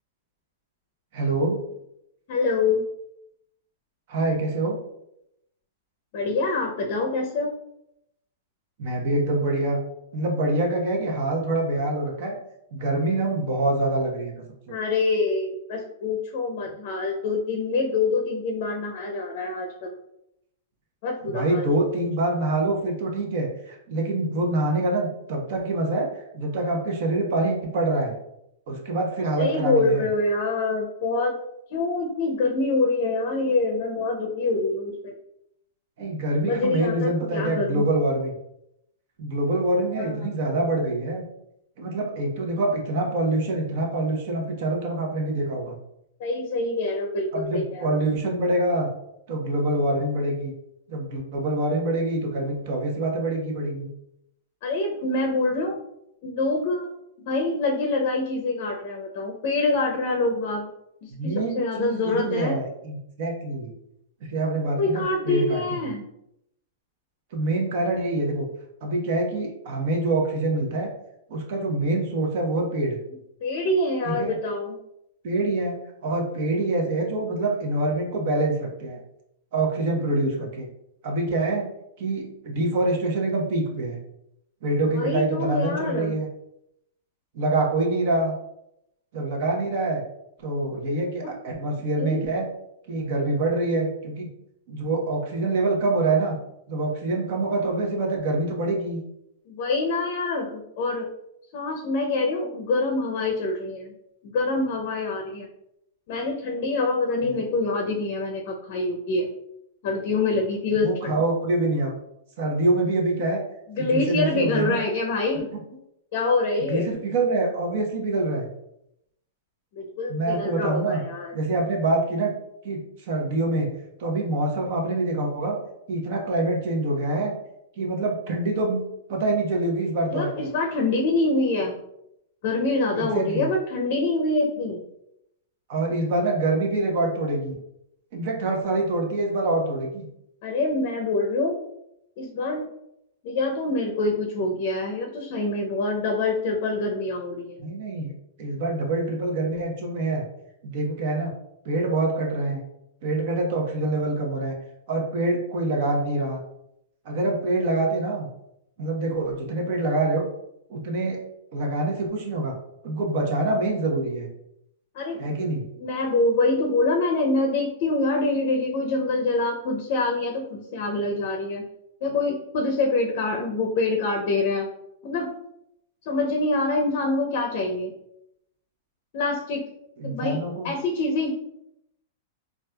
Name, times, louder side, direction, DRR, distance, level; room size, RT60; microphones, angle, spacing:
voice 1, 1.1-1.6 4.1-4.8 8.8-9.8 10.1-12.3 12.7-14.3 14.7-14.8 21.2-28.1 28.7-30.0 36.0-38.3 39.2-41.2 41.8-45.8 47.3-48.9 49.3-50.5 50.9-53.9 61.1-63.7 64.3-65.6 67.3-68.5 68.8-70.9 71.3-73.0 74.1-74.4 75.2-75.7 76.0-79.0 79.5-80.7 81.0-81.7 82.0-84.0 84.6-86.3 87.3-88.3 89.1-90.0 90.4-92.5 92.9-94.3 94.7-96.4 96.7-99.0 107.3-107.4 110.7-111.9 112.4-113.4 113.8-114.8 116.7-118.5 120.1-121.0 121.3-122.3 122.6-122.8 123.1-123.7 124.0-125.6 125.9-127.3 127.8-128.8 129.1-130.5 133.0-133.5 135.7-137.6 138.1-140.1 147.6-148.1 148.4-150.3 150.6-151.3 151.6-152.6 153.0-154.5 154.9-156.4 157.0-158.3 158.8-160.3 160.7-161.2 161.5-162.5 162.8-164.3 165.2-165.7 180.0-180.7, right 2 dB, 60° right, 1 dB, 0.8 m, -25 dB
voice 2, 2.3-2.8 6.1-7.5 14.7-19.9 21.0-21.7 22.0-22.1 29.4-31.4 31.7-35.2 36.4-37.8 40.0-40.3 46.2-48.0 54.6-55.8 56.2-56.9 57.2-60.7 61.0-62.6 64.8-66.0 73.4-74.8 84.9-86.1 91.2-91.3 92.0-92.2 99.5-101.1 101.5-103.9 104.2-105.5 106.1-109.3 109.8-111.2 113.7-115.5 116.1-116.9 119.7-121.3 130.1-131.8 132.4-134.8 140.4-141.6 142.2-142.7 143.2-147.6 164.9-165.2 165.8-171.6 172.0-174.7 175.0-175.3 176.1-177.9 179.1-179.7 180.0-181.3, left 3 dB, 55° left, 2 dB, 0.5 m, -25 dB
4.1 x 2.4 x 2.3 m, 0.80 s
hypercardioid pair, 130°, 0 cm